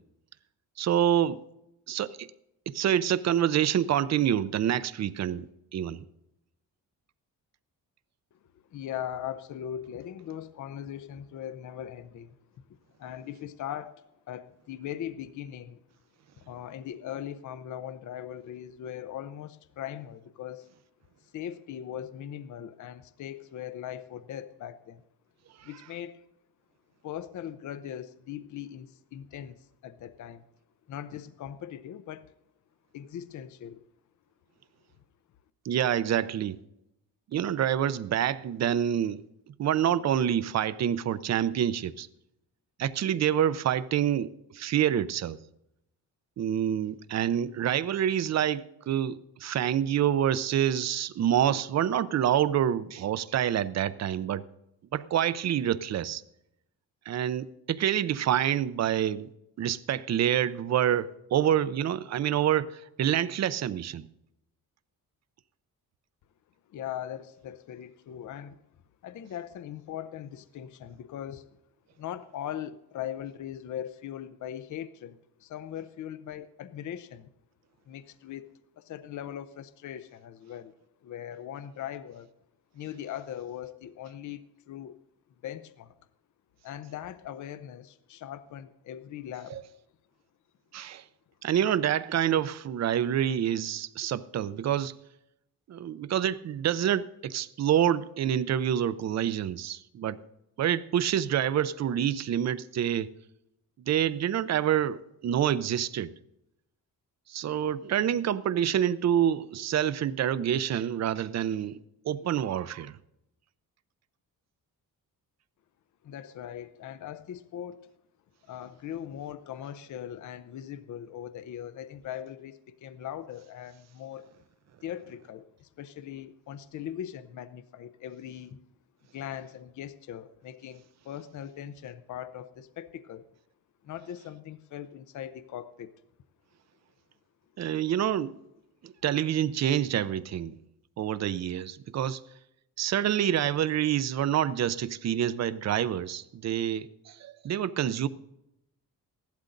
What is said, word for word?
So, so i- it's a it's a conversation continued the next weekend even. Yeah, absolutely. I think those conversations were never ending. And if we start at the very beginning, uh, in the early Formula One rivalries were almost primal because safety was minimal and stakes were life or death back then, which made personal grudges deeply in- intense at that time. Not just competitive, but existential. Yeah, exactly. You know, drivers back then were not only fighting for championships. Actually, they were fighting fear itself. Mm, and rivalries like uh, Fangio versus Moss were not loud or hostile at that time, but but quietly ruthless. And it really defined by respect layered were over, you know, I mean over relentless ambition. Yeah, that's that's very true, and I think that's an important distinction because not all rivalries were fueled by hatred. Some were fueled by admiration, mixed with a certain level of frustration as well, where one driver knew the other was the only true benchmark, and that awareness sharpened every lap. And you know that kind of rivalry is subtle because because it doesn't explode in interviews or collisions, but but it pushes drivers to reach limits they they did not ever know existed. So turning competition into self-interrogation rather than open warfare. That's right. And as the sport uh, grew more commercial and visible over the years, I think rivalries became louder and more theatrical, especially once television magnified every glance and gesture, making personal tension part of the spectacle, not just something felt inside the cockpit. Uh, you know, television changed everything over the years because suddenly rivalries were not just experienced by drivers; they they were consumed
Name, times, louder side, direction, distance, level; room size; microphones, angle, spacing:
voice 1, 0.8-1.4 1.9-2.3 2.7-5.5 5.7-6.0 25.6-25.7 35.6-36.6 37.3-42.1 42.8-45.4 46.4-54.4 54.9-56.2 57.1-59.3 59.6-64.1 89.5-89.6 90.7-91.0 91.4-95.0 95.7-100.2 100.6-103.1 103.9-106.1 107.3-113.0 137.6-138.4 138.8-140.6 141.0-142.2 142.8-148.1, right 10 dB, 50° right, 0.6 m, -27 dB
voice 2, 8.7-12.3 13.0-15.8 16.4-20.7 21.2-25.0 25.6-26.2 27.0-30.4 30.9-32.3 32.9-33.8 66.7-68.6 69.0-71.5 72.0-77.3 77.9-80.7 81.0-82.3 82.7-85.0 85.4-85.9 86.6-89.6 116.0-117.8 118.5-124.3 124.8-128.6 129.1-133.3 133.8-135.9, left 10 dB, 55° left, 0.6 m, -40 dB
15.5 x 12.0 x 3.9 m
wide cardioid pair, 170°, 35 cm